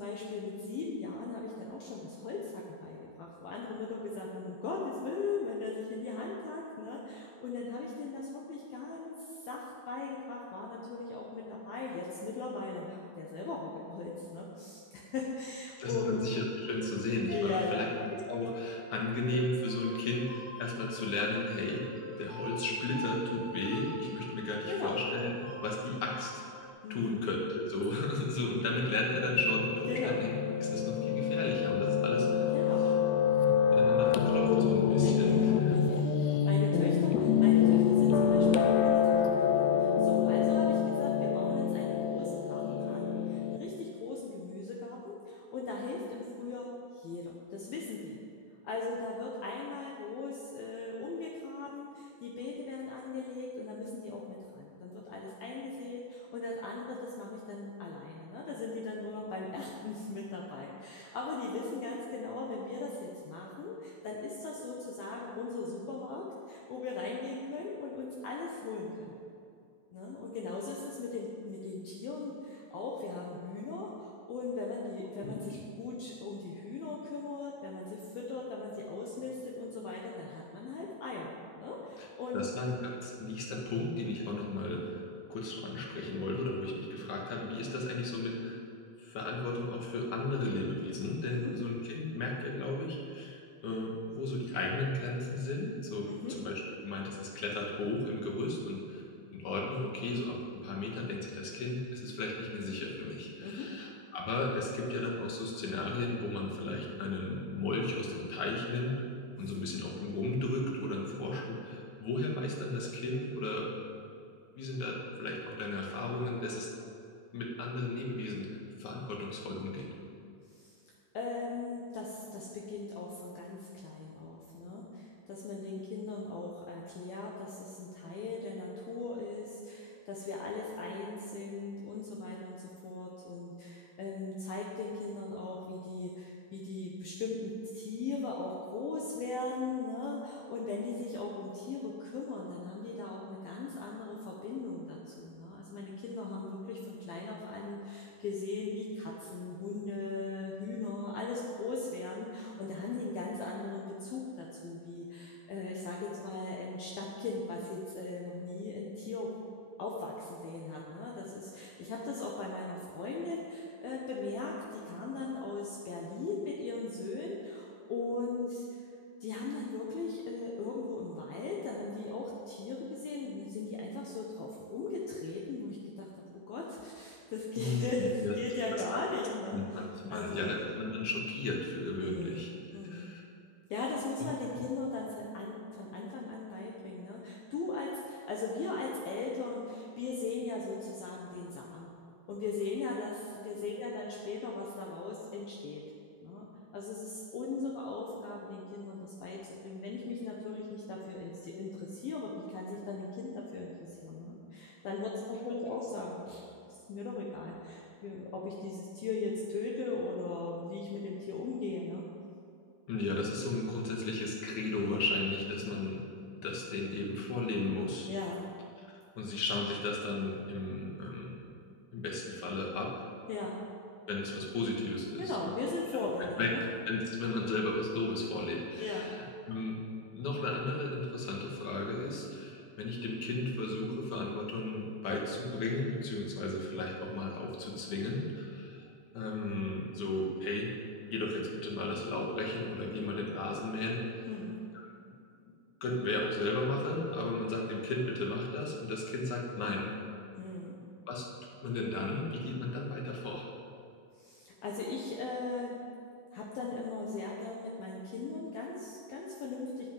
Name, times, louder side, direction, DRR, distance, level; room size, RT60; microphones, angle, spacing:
voice 1, 0.0-16.3 17.3-17.9 24.7-25.0 26.8-27.2 29.9-30.2 32.5-32.9 35.0-48.2 48.6-69.2 69.9-82.5 91.3-91.5 96.1-96.4 103.4-103.7 109.4-109.6 120.5-120.8 121.1-159.3 159.8-168.9 169.2-179.8 180.1-180.5 182.0-182.5 182.7-183.1 183.7-191.9 192.3-195.8 196.2-196.5 196.7-206.5 206.9-212.1 218.1-218.5 223.3-223.6 225.2-226.6 228.8-229.1 244.3-244.6 250.4-250.8 254.1-255.8 256.3-259.9, left 3 dB, 70° left, -2 dB, 2.4 m, -39 dB
voice 2, 15.8-17.9 18.3-21.9 22.2-26.4 26.9-30.3 30.6-32.5 32.8-32.9 33.4-35.8 75.2-75.4 82.3-85.0 85.3-88.6 89.0-99.0 99.3-109.0 109.4-113.7 114.5-116.7 117.3-119.9 177.6-178.3 178.7-178.8 179.5-182.5 182.8-183.2 212.9-216.0 216.4-218.1 219.2-221.4 221.9-222.9 224.1-225.6 226.4-226.5 226.9-229.8 230.1-238.8 239.1-240.7 241.1-244.3 245.8-249.9 251.1-251.3 251.6-253.5, left 2 dB, 55° left, -1 dB, 2.5 m, -35 dB
sound 1, 16.6-26.7, equal, 5° left, 2.0 m, -44 dB
Piano, 29.1-43.6, left 8 dB, 85° left, 3.2 m, -27 dB
11.0 x 8.6 x 9.2 m, 2.4 s
omnidirectional pair, 5.5 m